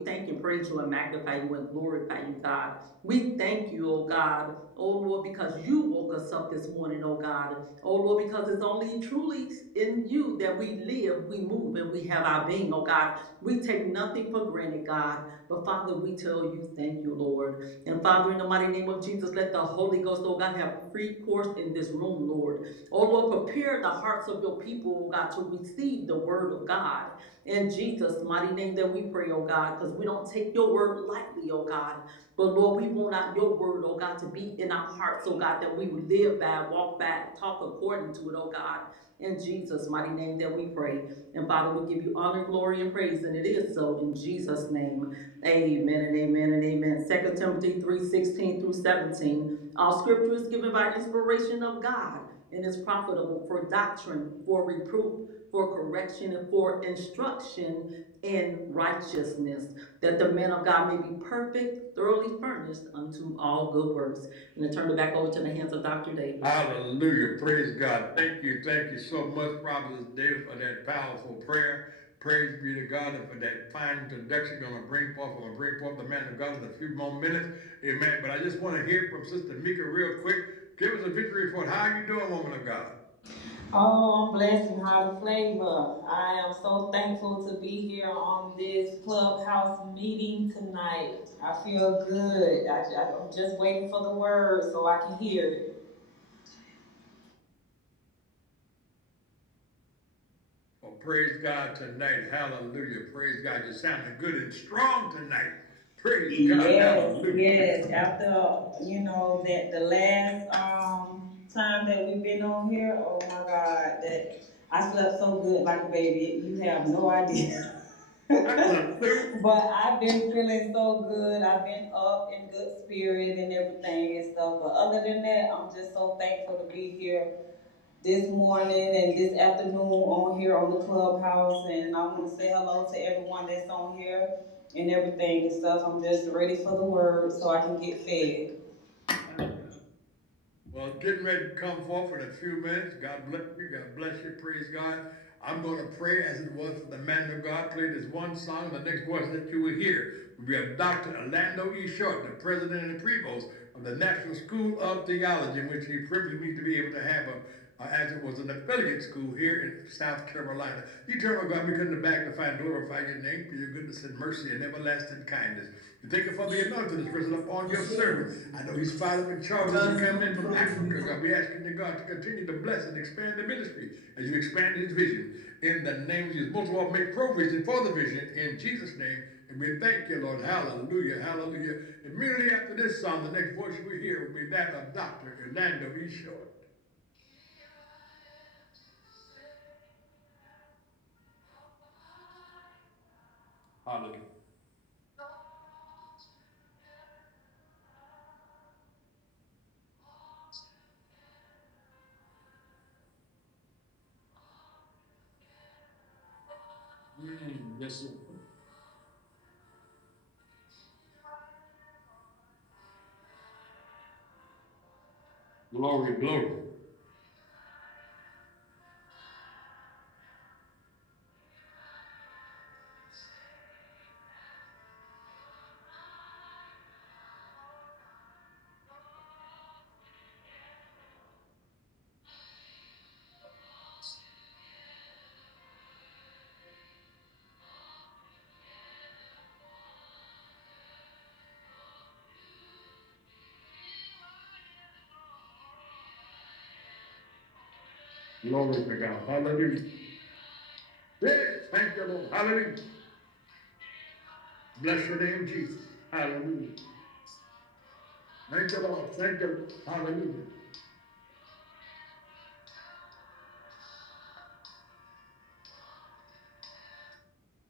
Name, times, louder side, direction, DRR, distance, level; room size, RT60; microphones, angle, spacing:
voice 1, 0.0-2.7 3.0-4.4 4.8-7.6 7.8-13.1 13.4-17.6 17.9-20.7 20.9-27.1 27.4-38.8 39.2-41.0 41.3-49.5 49.8-52.2 52.5-55.1 55.5-57.8 58.2-61.6 62.0-66.5, right 2 dB, 60° right, 3 dB, 0.4 m, -29 dB
voice 2, 66.4-82.9 100.8-107.4 118.4-119.3 132.2-132.3 139.3-139.5 140.7-186.4 187.4-188.5 189.1-189.8 190.5-190.6 191.5-191.7 192.0-192.8 193.9-194.2 195.2-196.2 196.8-197.2 198.0-198.4 200.1-200.6 204.6-204.8 205.6-205.7 206.2-208.4 208.7-208.9 210.7-210.9 211.2-212.3 212.7-214.5 215.7-216.6 217.5-218.5 218.8-220.5 221.5-228.5 228.9-231.1 232.3-233.0 233.4-236.9 237.6-238.3 238.6-243.0 243.3-253.2 253.5-265.3 265.6-267.2, left 1 dB, 20° left, 2 dB, 0.3 m, -33 dB
voice 3, 83.2-95.7 96.5-96.6 106.3-111.2 111.5-114.2 114.7-118.7 119.1-127.3 128.0-134.3 134.7-138.5, left 1 dB, 50° left, -1 dB, 0.7 m, -27 dB
sound 1, 166.5-166.7 167.0-167.1 167.6-168.6 168.9-169.2 169.5-171.1, right 1 dB, 10° right, 0.7 m, -32 dB
3.0 x 2.0 x 2.5 m, 0.79 s
head